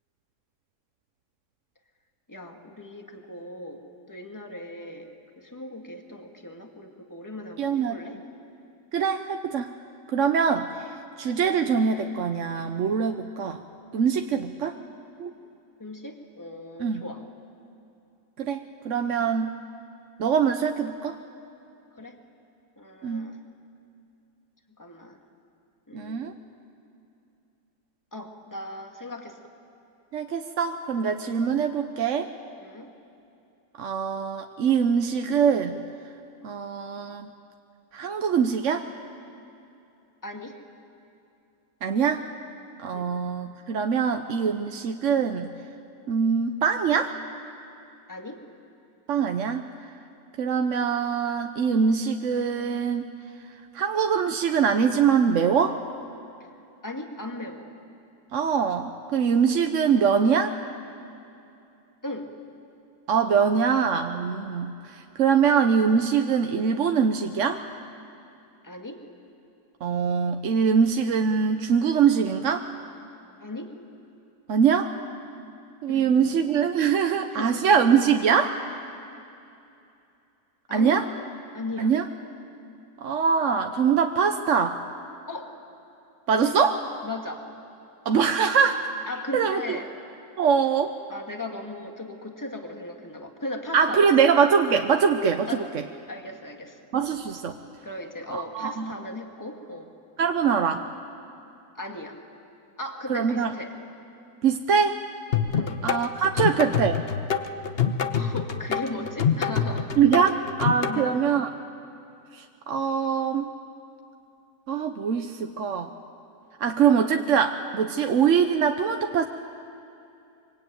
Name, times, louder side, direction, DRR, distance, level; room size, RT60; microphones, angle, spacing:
voice 1, 2.3-3.8 4.1-5.1 5.4-8.2 15.8-17.2 22.0-22.2 22.8-23.4 24.8-25.2 25.9-26.3 28.1-29.4 32.6-32.9 40.2-40.6 42.9-43.1 48.1-48.4 56.8-57.7 62.0-62.3 68.6-69.0 73.4-73.7 75.9-76.4 77.0-77.6 80.7-81.0 81.5-81.9 85.3-85.6 86.4-86.7 87.0-87.5 89.1-89.9 91.1-94.1 95.5-95.7 96.1-96.8 97.8-99.9 101.8-102.2 102.8-103.7 105.5-105.8 106.3-106.4 108.1-109.9 110.3-110.4 110.8-111.1, left 1 dB, 10° left, 3 dB, 1.9 m, -37 dB
voice 2, 7.6-8.0 8.9-9.7 10.1-13.6 13.9-14.8 15.2-15.3 16.8-17.0 18.4-19.5 20.2-21.2 23.0-23.3 25.9-26.3 30.1-32.3 33.8-35.8 36.4-37.3 37.9-38.9 41.8-42.3 42.8-45.5 46.1-47.1 49.1-49.6 50.4-53.1 53.7-55.8 58.3-60.6 63.1-67.6 69.8-72.7 74.5-74.9 75.8-78.5 80.7-81.0 81.8-82.1 83.0-84.8 86.3-86.8 88.0-88.9 89.3-89.8 90.4-90.9 93.7-95.8 96.9-97.6 98.3-98.9 100.2-100.9 103.1-103.5 104.4-105.0 105.8-107.0 110.0-111.5 112.3-113.5 114.7-115.9 116.6-119.2, right 6 dB, 55° right, 6 dB, 1.1 m, -23 dB
sound 1, 105.3-110.9, left 7 dB, 40° left, 1.1 m, -26 dB
24.5 x 24.0 x 9.2 m, 2.7 s
omnidirectional pair, 1.7 m